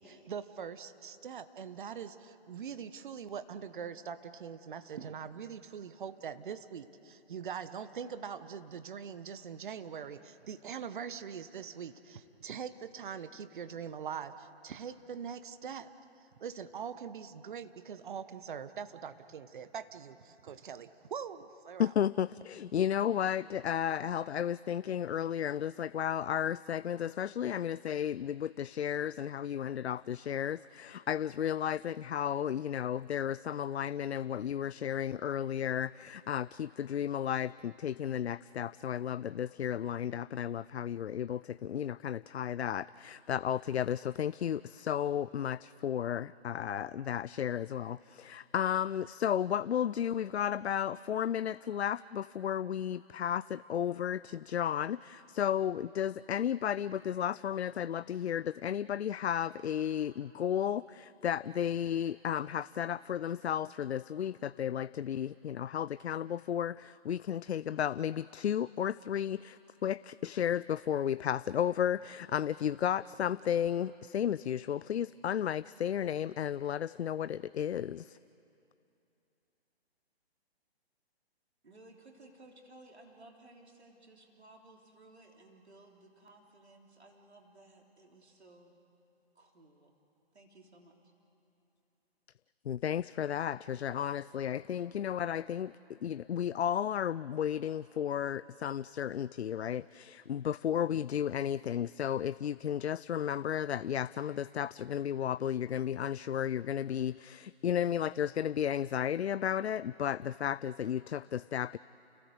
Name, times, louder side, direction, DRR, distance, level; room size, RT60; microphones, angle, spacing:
voice 1, 0.0-15.9 16.4-21.9, right 7 dB, 50° right, 12 dB, 1.2 m, -42 dB
voice 2, 21.8-78.2 92.7-111.8, left 9 dB, 80° left, 18 dB, 0.5 m, -33 dB
voice 3, 81.6-88.8 89.3-90.0 90.3-91.1, right 2 dB, 80° right, 1 dB, 3.4 m, -58 dB
29.5 x 17.0 x 8.0 m, 2.8 s
figure-of-eight pair, 145°, 32 cm